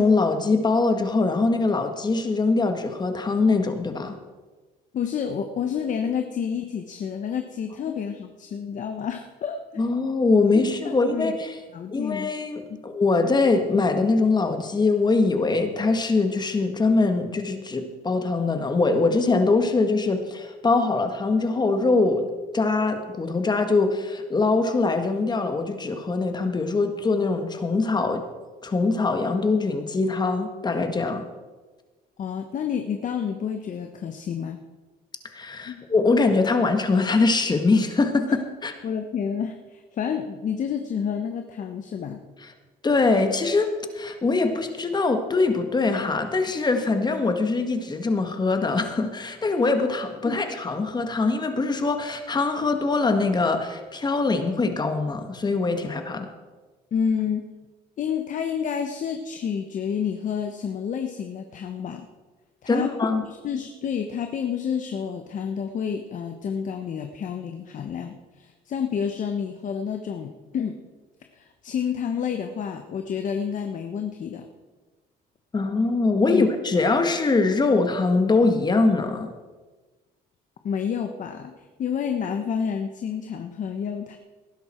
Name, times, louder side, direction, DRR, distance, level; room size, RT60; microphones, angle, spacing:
voice 1, 0.0-4.2 9.8-11.5 11.9-22.3 22.5-28.3 28.6-31.2 35.3-38.7 42.8-56.3 62.7-63.2 75.5-79.3, left 3 dB, 25° left, 6 dB, 1.7 m, -23 dB
voice 2, 4.9-9.8 10.5-11.3 11.7-12.3 12.7-12.8 32.2-34.6 35.6-35.8 38.8-42.2 50.2-50.4 56.9-57.4 58.0-62.1 62.6-62.9 63.3-70.8 71.3-74.5 76.3-76.4 80.6-84.2, left 7 dB, 50° left, 6 dB, 1.1 m, -29 dB
19.0 x 11.0 x 4.5 m, 1.3 s
cardioid pair, 110°, 17 cm